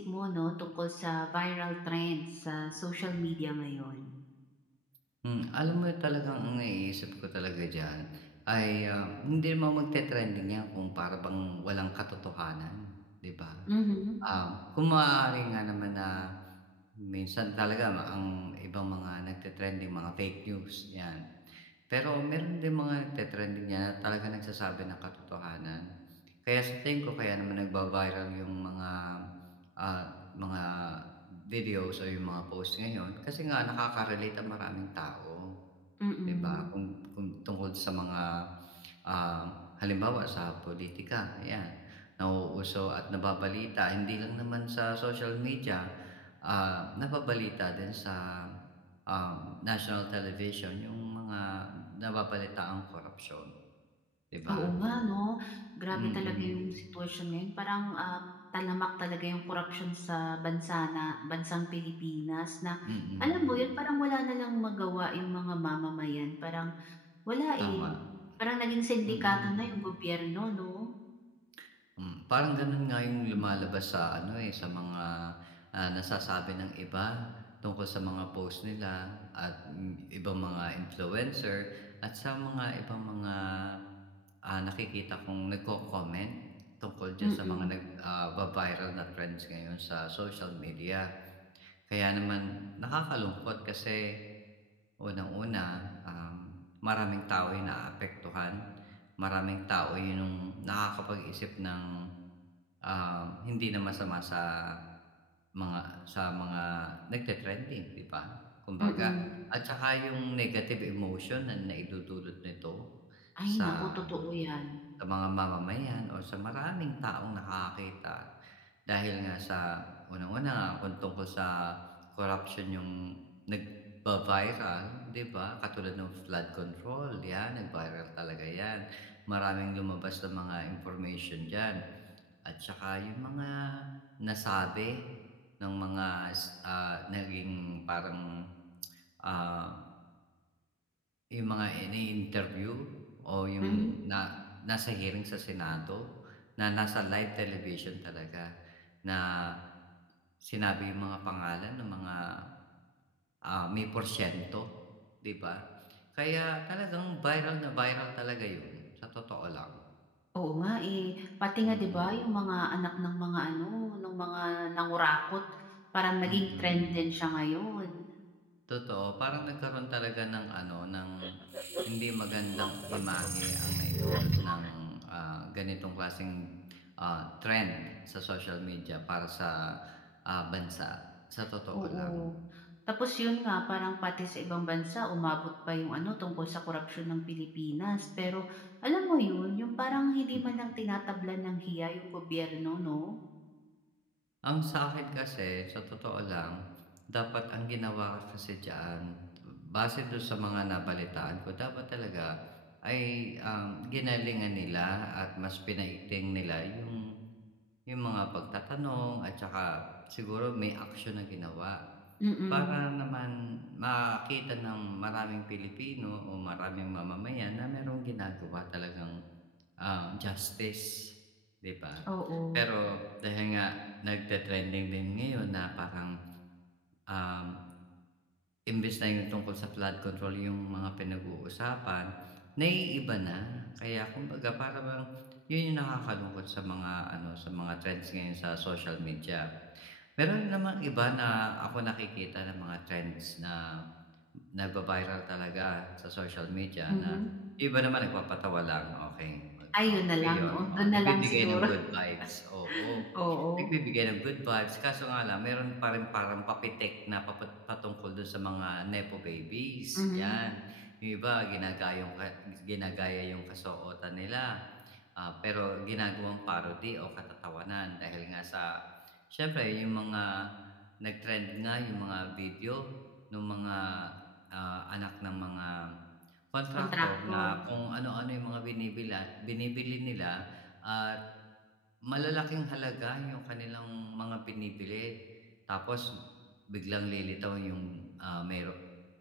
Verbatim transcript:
mo 'no, tungkol sa viral trends sa social media ngayon? Hmm, alam mo talagang ang naiisip ko talaga diyan ay, ah, hindi naman magte-trending 'yan kung para bang walang katotohanan, 'di ba? Mhm. Um, kung maaari nga naman na minsan talaga ma ang ibang mga nagte-trending mga fake news, 'yan. Pero meron din mga nagte-trending niyan na talagang nagsasabi ng katotohanan. Kaya sa tingin ko kaya naman nagba-viral yung mga, ah, mga videos o yung mga post ngayon kasi nga nakaka-relate ang maraming tao, 'di ba? Mm. Kung kung tungkol sa mga, ah, halimbawa sa pulitika, ayan, nauuso at nababalita hindi lang naman sa social media, ah, nababalita din sa, um, national television yung mga nababalitaang korapsiyon, 'di Oo ba? nga 'no, grabe talaga yung Mm. sitwasyon ngayon parang, ah, talamak talaga yung korapsiyon sa bansa na bansang Pilipinas na alam mo yun, Mm. parang wala na lang magawa yung mga mamamayan, parang wala, eh, Tama. parang naging sindikato na yung Mm. gobyerno 'no? Hmm, parang gano'n nga yung lumalabas sa ano, eh, sa mga, ah, nasasabi ng iba tungkol sa mga post nila at, hmm, ibang mga influencer at sa mga ibang mga, ah, nakikita kong nagko-comment tungkol diyan sa mga Mm. nag ah, va-viral na trends ngayon sa social media. Kaya naman nakakalungkot kasi unang-una, um, maraming tao yung naaapektuhan, maraming tao yung nakakapag-isip ng, um, hindi na masama sa mga sa mga nagte-trending, 'di ba? Kumbaga Mm. at saka yung negative emotion na naidudulot nito Ay naku, sa totoo yan. sa mga mamamayan o sa maraming taong nakakakita dahil nga sa unang-una kung tungkol sa corruption yung nagba-viral, 'di ba? Katulad ng flood control, 'yan nag-viral talaga 'yan. Maraming lumabas na mga information diyan at saka yung mga nasabi ng mga s ah, naging parang, ah yung mga ini-interview o Mhm. yung na nasa hearing sa Senado, na nasa live television talaga, na sinabi yung mga pangalan ng mga, ah, may porsiyento, 'di ba? Kaya talagang viral na viral talaga yun, sa totoo lang. Oo nga, eh, pati nga 'di ba Mm. yung mga anak ng mga ano, nung mga nangurakot, parang naging trend Mm. din siya ngayon. Totoo, parang nagkaroon talaga ng ano, ng hindi magandang imahe ang naidulot ng, ah, ganitong klaseng, ah, trend sa social media para sa, ah, bansa, sa totoo lang. Oo, tapos yun nga parang pati sa ibang bansa umabot pa yung ano, tungkol sa korapsiyon ng Pilipinas. Pero alam mo yun, yung parang hindi man lang Mm. tinatablan ng hiya yung gobyerno 'no? Ang sa'kin kasi, sa totoo lang, dapat ang ginawa kasi diyan, base dun sa mga nabalitaan ko, dapat talaga ay, um, ginalingan nila at mas pinaigting nila yung yung mga pagtatanong at saka siguro may aksyon na ginawa. Mm. Para naman makita ng maraming Pilipino o maraming mamamayan na merong ginagawa talagang, um, justice, 'di ba? Oo. Pero dahil nga nagte-trending din ngayon na parang, um, imbes na yung tungkol sa flood control yung mga pinag-uusapan, naiiba na. Kaya kumbaga para bang yun yung nakakalungkot sa mga ano, sa mga trends ngayon sa social media. Meron namang iba na ako nakikita na mga trends na nagva-viral talaga sa social media na Mhm. iba naman nagpapatawa lang, okey, Ay yun na okey lang yun, 'no, oo, dun na lang nagbibigay ng siguro. good vibes, oo. Oo. Nagbibigay ng good vibes kaso nga lang meron pa rin parang papitik na papa patungkol dun sa mga nepo babies, Mhm. 'yan. Yung iba ginagayong ka ginagaya yung kasuotan nila, ah, pero ginagawang parody o katatawanan dahil nga sa siyempre yung mga nag-trend nga yung mga video nung mga, ah, anak ng mga kontraktor Kontraktor. na kung ano-ano yung mga binibila binibili nila at malalaking halaga yung kanilang mga binibili tapos biglang lilitaw yung, ah, mero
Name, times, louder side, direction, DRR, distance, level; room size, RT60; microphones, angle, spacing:
voice 1, 0.0-4.1 13.7-14.2 36.0-36.7 54.5-66.9 67.3-67.9 68.4-70.9 73.3-73.4 87.2-87.7 108.8-109.3 113.4-114.8 143.6-143.9 160.3-165.4 165.9-168.1 181.7-182.6 183.0-185.4 185.7-193.2 212.2-212.8 222.0-222.6 246.9-247.3 249.7-251.7 252.6-253.7 259.9-260.4 276.8-277.6, equal, 10° left, 2 dB, 1.2 m, -34 dB
voice 2, 5.2-12.9 13.2-13.6 14.2-16.3 16.9-25.9 26.5-29.3 29.8-30.1 30.3-35.6 36.3-48.6 49.1-53.6 54.3-54.7 55.9-56.6 62.8-63.4 67.6-68.0 69.0-69.7 71.6-71.7 72.0-77.3 77.6-83.8 84.4-86.4 86.8-91.1 91.6-94.2 95.0-96.6 96.8-102.1 102.8-104.8 105.5-108.4 108.7-109.1 109.5-112.8 113.1-114.2 115.0-121.8 122.2-123.2 123.5-123.7 124.0-131.8 132.4-133.9 134.2-135.1 135.6-138.5 139.2-139.8 141.3-142.9 143.2-144.3 144.6-149.6 150.4-152.5 153.4-154.7 155.2-155.6 155.9-158.8 159.1-159.8 161.6-162.1 166.2-166.9 168.7-181.0 181.3-182.3 190.3-190.4 194.4-196.6 197.1-202.4 202.8-207.2 207.9-209.8 210.1-211.8 212.5-219.2 219.8-221.1 221.6-222.0 222.5-223.7 224.0-226.2 227.1-227.6 228.7-235.1 235.5-243.9 244.5-247.2 247.6-253.0 253.6-257.3 257.7-264.6 264.9-267.1 267.4-268.8 269.3-270.5 271.0-272.9 273.3-274.1 274.5-276.0 276.5-281.2 282.0-285.2 285.7-286.2 286.7-288.7, right 3 dB, 65° right, 6 dB, 1.2 m, -36 dB
sound 1, 171.2-174.7, right 2 dB, 10° right, 0.4 m, -35 dB
26.5 x 11.5 x 3.8 m, 1.4 s
head